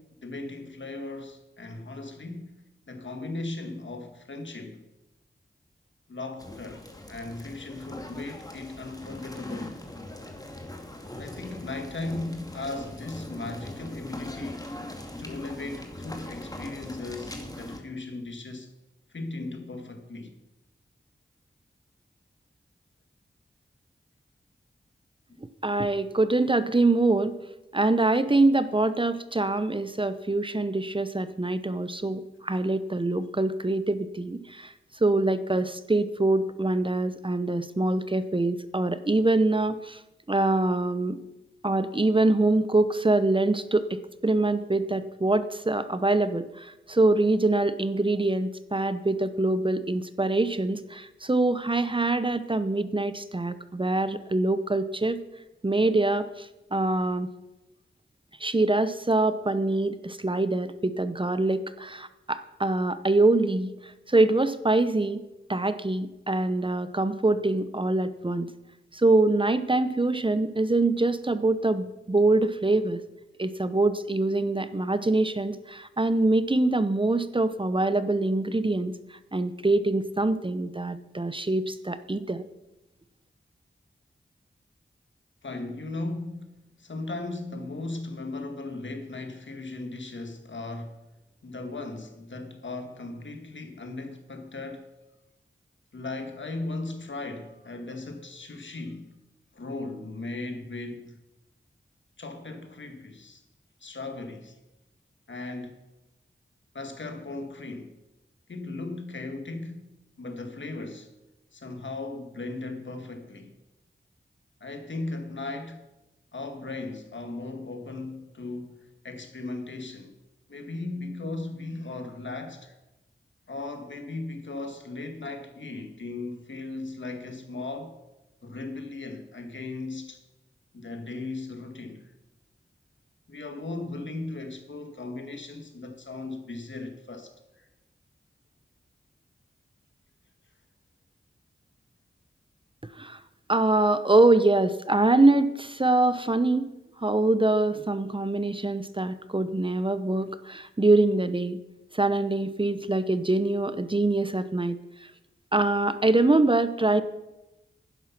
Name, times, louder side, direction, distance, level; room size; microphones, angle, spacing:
voice 1, 0.0-2.6 2.9-4.8 6.1-9.8 11.2-14.7 15.2-18.7 19.1-20.3 85.4-86.5 86.8-91.0 91.4-94.9 95.9-99.2 99.5-101.2 102.2-103.4 103.8-104.6 105.3-105.8 106.7-108.0 108.5-109.9 110.2-111.1 111.5-113.5 114.6-115.8 116.3-120.2 120.5-122.7 123.5-128.0 128.4-130.2 130.7-132.1 133.3-137.7, left 2 dB, 70° left, 1.8 m, -37 dB
sound 1, 6.4-17.8, left 1 dB, 20° left, 2.3 m, -41 dB
voice 2, 25.6-27.4 27.7-34.7 35.0-40.0 40.3-41.2 41.6-55.2 55.6-57.3 58.4-65.2 65.5-68.5 68.9-73.0 73.4-78.9 79.3-82.4 143.0-143.2 143.5-146.7 147.0-151.6 151.9-154.8 155.5-157.0, right 2 dB, 25° right, 0.8 m, -24 dB
11.0 x 10.0 x 5.9 m
cardioid pair, 45°, 20 cm